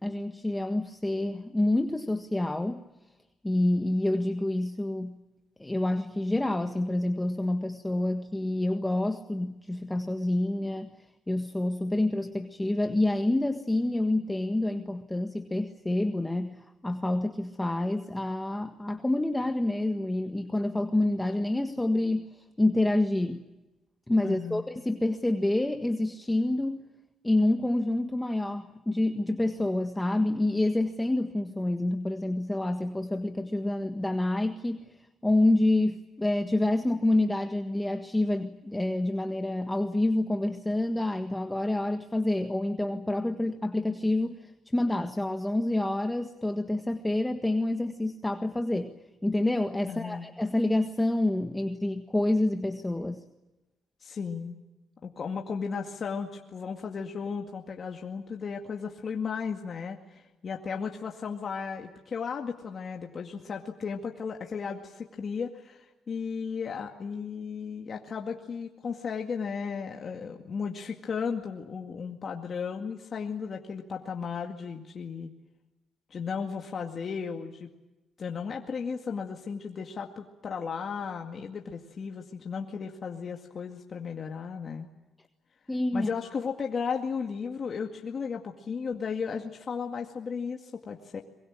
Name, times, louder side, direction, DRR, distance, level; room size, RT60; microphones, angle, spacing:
voice 1, 0.0-2.8 3.4-5.2 5.6-10.9 11.3-22.3 22.6-23.4 24.1-26.8 27.2-48.9 49.2-53.2 85.7-86.1, left 1 dB, 10° left, 6 dB, 1.5 m, -28 dB
voice 2, 24.2-24.6 49.9-50.3 54.0-54.5 55.0-75.3 76.1-77.7 78.2-84.9 85.9-91.2, left 6 dB, 45° left, 2 dB, 2.1 m, -35 dB
23.5 x 22.5 x 8.9 m, 1.1 s
cardioid pair, 90°, 0 cm